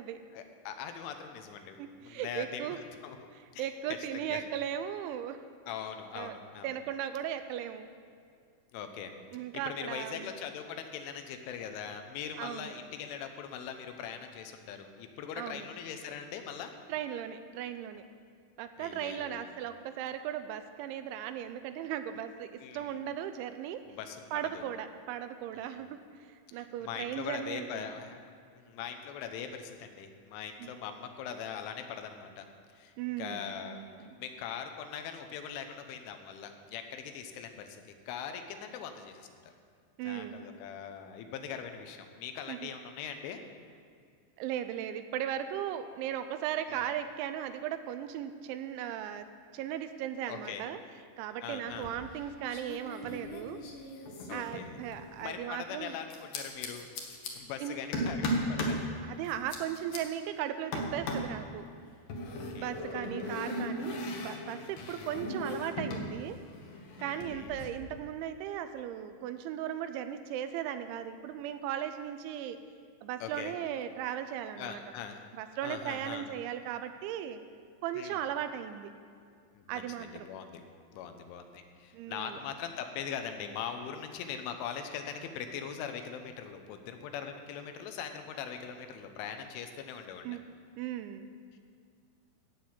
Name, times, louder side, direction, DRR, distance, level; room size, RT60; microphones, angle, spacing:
voice 1, 0.3-2.8 3.0-3.2 3.5-3.7 4.3-4.5 5.7-6.7 8.7-9.2 9.7-16.7 18.8-19.5 22.6-22.9 23.9-24.6 25.6-25.8 26.6-28.2 28.5-32.5 32.8-33.9 34.2-39.5 40.0-43.4 46.7-46.9 50.3-50.6 51.4-51.9 54.3-54.8 55.2-56.9 57.4-58.9 62.1-63.1 64.8-65.1 67.0-67.5 73.2-73.5 74.6-75.2 75.6-76.3 78.0-78.2 79.5-80.6 80.9-90.4, left 8 dB, 85° left, 6 dB, 3.3 m, -41 dB
voice 2, 1.8-2.8 3.6-5.4 6.1-6.4 6.6-7.9 9.3-10.3 12.4-12.7 15.4-15.7 16.9-18.0 18.6-23.8 24.3-26.0 26.3-27.9 30.6-30.7 33.0-34.2 40.0-40.4 42.5-42.7 44.4-50.8 51.2-53.6 54.3-56.0 57.6-57.8 59.0-61.7 62.6-66.4 67.0-72.6 73.0-74.8 75.3-77.4 77.8-78.9 79.7-80.3 81.9-82.4 90.3-90.4 90.8-91.3, right 10 dB, 85° right, 10 dB, 2.9 m, -37 dB
sound 1, 51.7-52.2 52.5-55.1 56.1-57.3 57.9-58.8 59.2-60.0 60.7-61.4 62.1-66.1 66.4-67.6, left 1 dB, 65° left, 2.2 m, -37 dB
15.0 x 6.2 x 8.7 m, 2.2 s
omnidirectional pair, 5.5 m